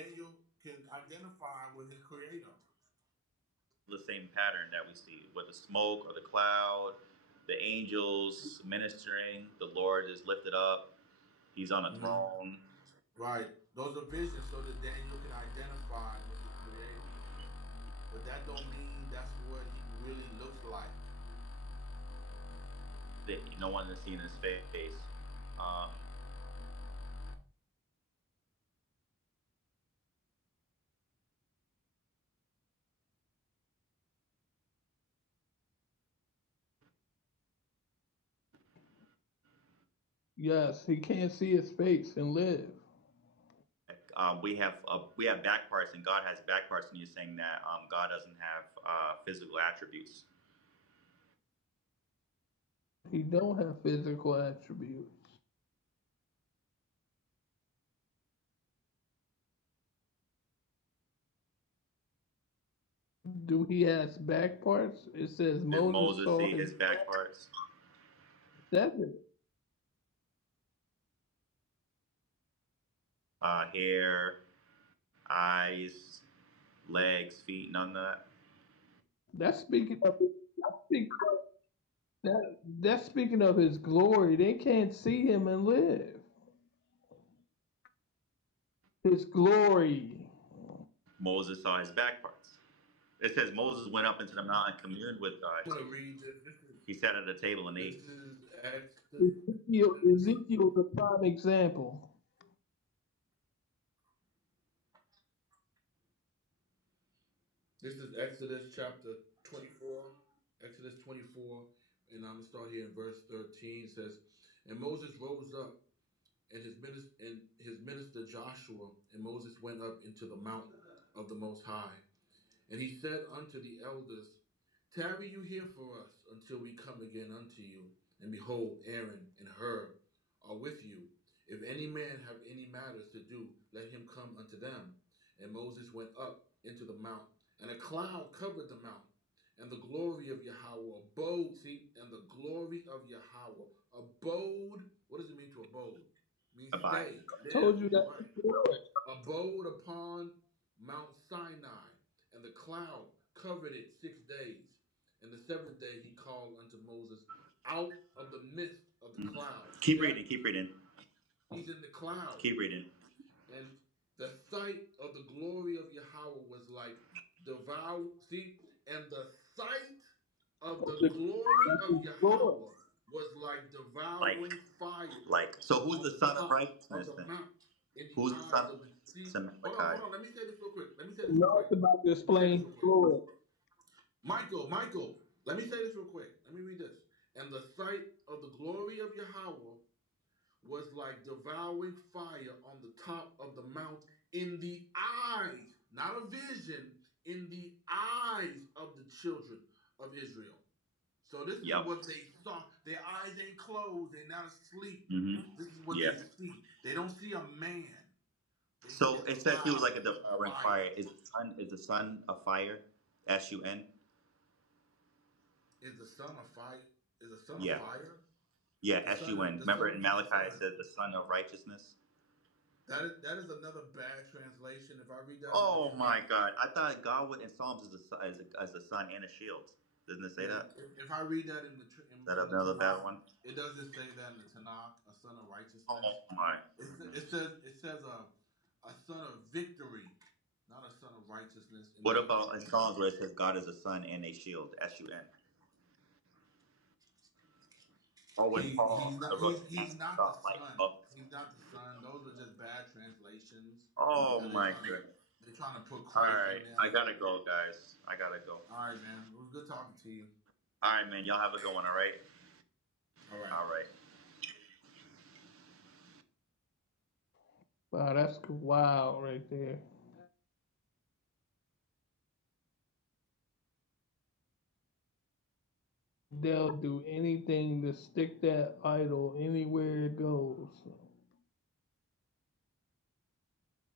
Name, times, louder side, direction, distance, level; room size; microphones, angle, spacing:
voice 1, 0.0-2.6 8.4-8.5 11.9-12.2 12.8-12.9 13.2-13.5 13.7-17.0 18.1-20.9 95.6-96.8 97.8-98.8 99.1-99.2 99.9-100.0 107.8-109.2 109.4-110.2 110.6-111.6 112.1-115.7 116.5-122.0 122.7-124.3 124.9-127.9 128.2-129.9 130.4-131.1 131.5-134.9 135.2-136.3 136.6-137.2 137.6-139.0 139.6-143.6 143.9-144.8 145.1-146.0 146.5-147.7 148.0-148.2 149.1-150.3 150.8-152.0 152.3-153.1 153.3-154.6 155.2-157.2 157.6-160.1 161.5-162.5 163.5-163.7 164.2-166.9 167.4-170.1 170.6-172.7 173.1-175.2 175.9-176.1 176.4-176.5 176.9-177.4 177.9-178.8 179.1-179.3 179.6-181.6 182.2-182.9 183.9-185.2 185.4-186.9 187.3-189.8 190.6-196.9 197.2-199.6 200.0-200.6 201.2-205.0 205.6-208.0 208.8-209.8 210.4-210.7 215.8-216.8 217.2-218.1 219.0-220.0 220.3-220.6 222.9-226.2 230.4-233.0 233.4-236.1 236.8-238.3 238.8-240.3 240.7-242.2 247.7-247.8 248.2-250.2 250.5-250.9 251.1-253.8 254.4-255.0 255.4-256.9 258.7-260.3 261.6-261.7 263.3-263.6, right 1 dB, 15° right, 1.2 m, -45 dB
voice 2, 3.9-7.0 7.5-10.8 11.6-12.6 17.2-17.5 23.3-24.9 25.6-26.1 44.1-50.2 65.7-67.6 73.4-74.3 75.3-76.2 76.8-78.2 91.2-92.3 93.2-95.7 96.9-97.9 146.7-147.0 159.2-159.3 159.8-160.7 162.4-162.8 174.2-174.4 175.3-177.0 178.2-178.7 179.3-179.5 179.8-180.0 201.6-201.8 205.1-205.5 205.9-206.1 208.8-211.0 211.3-212.8 213.3-213.8 217.6-217.8 218.8-221.9 225.5-229.6 230.1-230.6 232.3-233.2 235.9-236.6 237.0-237.2 242.0-245.3 248.4-249.5 249.8-249.9 250.2-250.9 254.0-255.0 256.1-258.6 260.8-262.5 263.2-266.2, right 4 dB, 70° right, 0.8 m, -34 dB
sound 1, 14.1-27.3, left 2 dB, 65° left, 0.9 m, -45 dB
voice 3, 40.4-42.8 53.1-55.1 63.2-67.0 67.6-67.7 68.7-69.2 79.3-80.3 80.6-81.4 82.2-86.2 89.0-90.8 99.2-99.3 99.7-102.1 147.5-148.0 148.4-148.8 171.0-171.1 171.5-172.6 181.2-183.2 267.9-269.8 276.3-281.0, left 6 dB, 50° left, 0.4 m, -30 dB
7.4 x 3.7 x 4.7 m
head